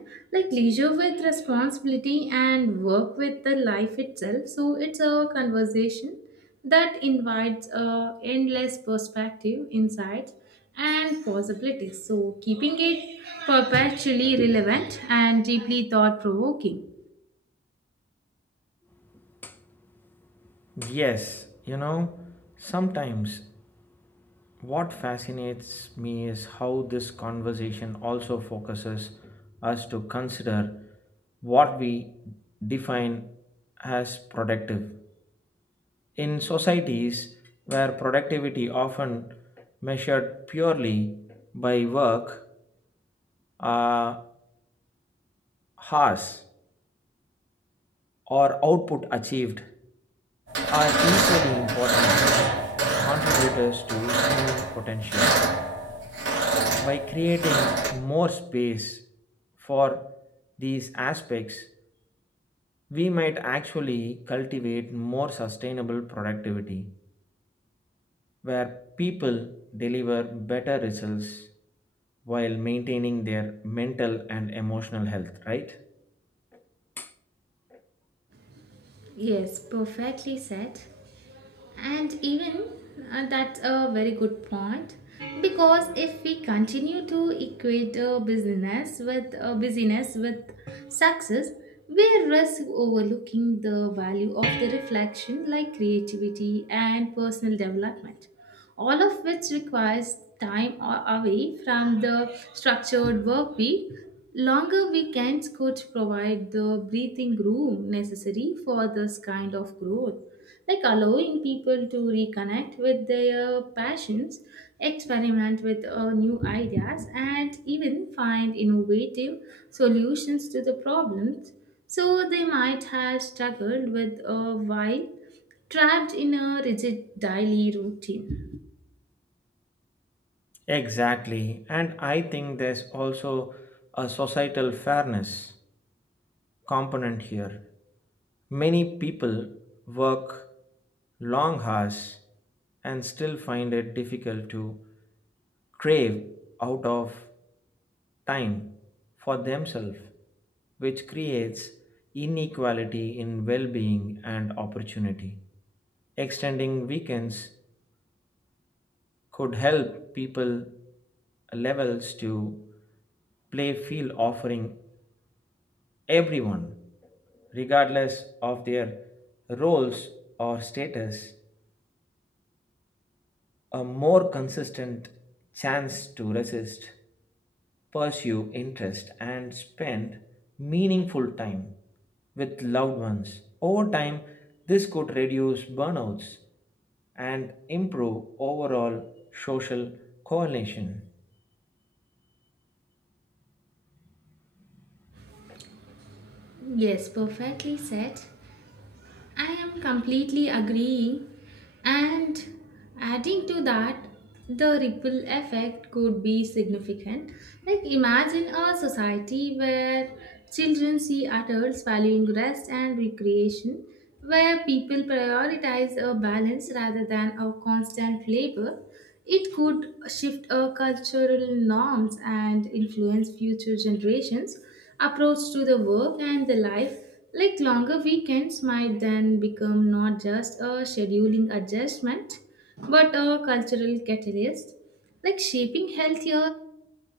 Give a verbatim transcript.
Like leisure with responsibility and work with the life itself. So it's a conversation that invites a endless perspective, insights, and possibilities. So keeping it perpetually relevant and deeply thought provoking. Yes, you know, sometimes what fascinates me is how this conversation also focuses us to consider what we define as productive. In societies where productivity often measured purely by work, uh, hours, or output achieved are equally important contributors to human potential. By creating more space for these aspects, we might actually cultivate more sustainable productivity where people deliver better results while maintaining their mental and emotional health, right? Yes, perfectly said. And even uh, that's a very good point because if we continue to equate uh, business with uh, busyness with success, we risk overlooking the value of the reflection like creativity and personal development, all of which requires time a- away from the structured work week. Longer weekends could provide the breathing room necessary for this kind of growth, like allowing people to reconnect with their passions, experiment with uh, new ideas, and even find innovative solutions to the problems. So they might have struggled with a while trapped in a rigid daily routine. Exactly. And I think there's also a societal fairness component here. Many people work long hours and still find it difficult to crave out of time for themselves, which creates inequality in well being and opportunity. Extending weekends could help people levels to play field offering everyone, regardless of their roles or status, a more consistent chance to resist, pursue interest, and spend meaningful time with loved ones. Over time, this could reduce burnouts and improve overall social coordination. Yes, perfectly said. I am completely agreeing, and adding to that, the ripple effect could be significant. Like, imagine a society where children see adults valuing rest and recreation, where people prioritize a balance rather than a constant labor. It could shift our cultural norms and influence future generations' approach to the work and the life. Like longer weekends might then become not just a scheduling adjustment, but a cultural catalyst, like shaping healthier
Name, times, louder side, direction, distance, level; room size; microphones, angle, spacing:
voice 1, 0.0-6.2 6.6-10.2 10.8-16.8 79.0-91.5 91.9-98.1 98.5-100.1 100.4-104.0 104.3-110.2 110.7-121.4 121.9-125.1 125.7-128.6 195.5-195.7 196.2-196.3 196.5-198.3 199.0-202.5 202.9-204.1 204.5-213.8 214.2-218.8 219.3-224.5 225.0-227.0 227.3-232.4 232.8-234.6 235.2-236.5, right 2 dB, 60° right, 0.7 m, -25 dB
voice 2, 20.8-22.3 22.6-23.5 24.6-29.3 29.6-30.8 31.4-32.3 32.6-33.3 33.8-35.0 36.2-37.3 37.7-39.3 39.8-42.4 43.6-44.2 45.8-46.4 48.3-49.7 50.7-52.3 53.0-55.3 56.8-59.0 59.6-60.0 60.6-61.7 62.9-66.8 68.4-71.5 72.3-75.8 77.0-77.1 77.7-77.8 130.7-133.6 133.9-135.5 136.7-137.6 138.5-139.5 139.9-140.4 141.2-142.2 142.8-144.8 145.8-146.3 146.6-147.2 148.3-148.7 149.3-150.0 150.8-151.7 152.1-155.3 156.2-157.5 159.3-160.7 161.5-162.6 163.5-164.8 166.1-166.7 167.5-169.0 169.5-170.1 170.4-171.3 173.7-175.1 175.6-176.9 177.9-180.2 180.6-181.7 182.4-184.2 184.7-186.4 187.2-189.1 189.3-190.0 190.3-191.0, left 2 dB, 10° left, 0.5 m, -28 dB
sound 1, 50.5-57.9, right 2 dB, 85° right, 1.1 m, -24 dB
sound 2, 85.2-87.8 90.7-91.6 94.4-97.3 100.4-100.5, right 2 dB, 25° right, 1.0 m, -38 dB
18.5 x 7.7 x 3.3 m
head